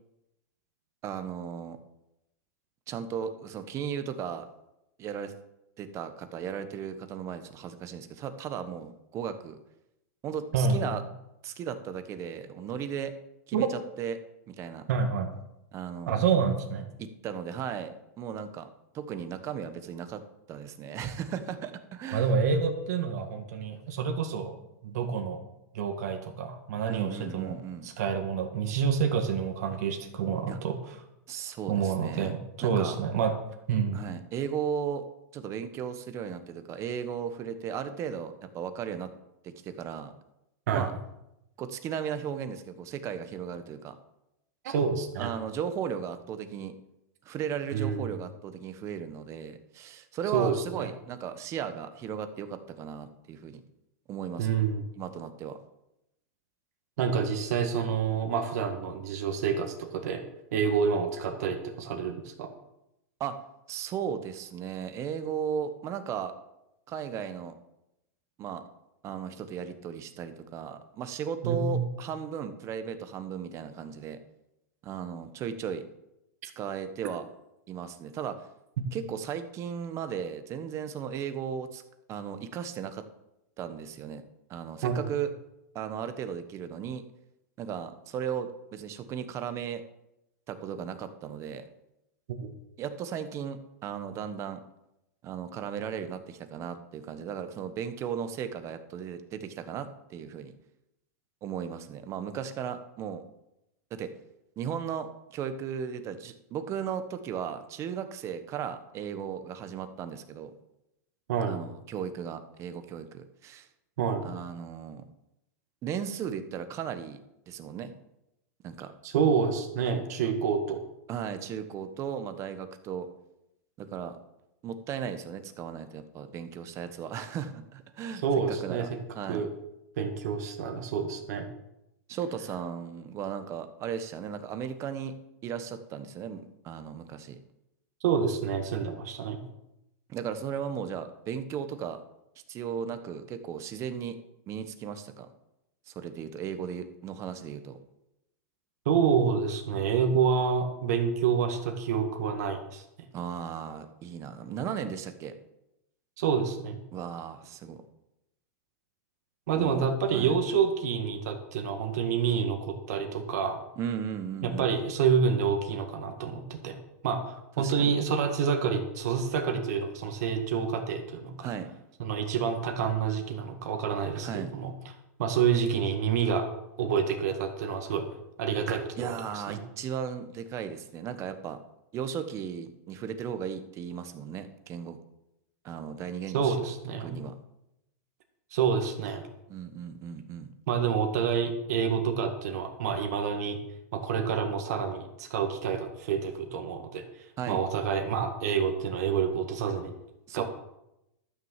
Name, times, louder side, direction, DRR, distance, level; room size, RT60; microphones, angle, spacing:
voice 1, 1.0-1.8 2.9-4.5 5.0-5.3 5.8-9.6 10.2-11.0 11.4-13.1 13.5-14.2 14.5-14.9 15.7-16.2 17.0-18.7 18.9-20.2 20.5-22.3 26.9-27.9 30.5-30.6 31.3-32.4 32.6-33.0 33.9-35.0 35.3-39.1 39.4-40.1 40.7-40.9 41.6-43.9 45.2-46.8 47.2-53.6 54.1-54.5 55.0-55.6 63.2-63.4 63.7-66.3 66.9-67.5 68.4-68.6 69.0-74.2 74.8-75.8 76.6-77.2 77.7-78.4 78.9-81.8 82.1-83.1 83.6-84.2 84.5-85.3 85.7-87.0 87.6-89.8 90.5-91.7 92.8-94.6 95.2-100.5 101.4-103.2 103.9-104.1 104.6-110.5 111.5-113.7 114.2-115.0 115.8-117.2 117.5-117.9 118.6-118.9 121.1-123.1 123.8-124.2 124.6-128.2 128.5-128.9 129.1-129.4 132.1-135.1 135.4-137.4 140.1-142.0 142.5-144.2 144.5-145.3 145.9-147.8 153.1-155.3 156.9-157.8 159.5-160.4 163.8-164.7 167.6-167.9 171.4-171.7 174.2-174.5 179.0-181.6 181.9-185.0 185.6-186.5 187.0-187.3 189.5-190.5 197.4-197.6 200.3-200.4, right 8 dB, 30° right, 9 dB, 1.2 m, -36 dB
voice 2, 10.5-11.0 13.5-13.7 14.9-15.3 16.1-16.9 22.1-24.5 24.8-25.4 25.7-27.5 27.8-30.8 31.7-33.3 33.7-34.0 40.7-40.9 44.6-45.3 47.7-48.1 50.3-50.9 54.4-54.8 57.0-60.2 60.5-62.5 71.4-71.9 84.8-85.1 92.4-92.5 111.3-111.6 114.0-114.3 119.0-120.8 128.2-129.0 129.3-129.5 130.0-131.5 138.0-139.4 148.9-152.8 156.2-156.8 159.5-163.6 164.4-166.8 167.0-171.5 172.0-174.7 175.2-176.5 176.8-178.1 178.4-179.6 186.3-187.2 188.5-189.3 190.7-193.6 193.9-197.0 197.5-199.9 200.3-200.4, right 6 dB, 70° right, 4 dB, 1.8 m, -28 dB
12.5 x 6.4 x 7.4 m, 0.87 s
supercardioid pair, 140°, 9 cm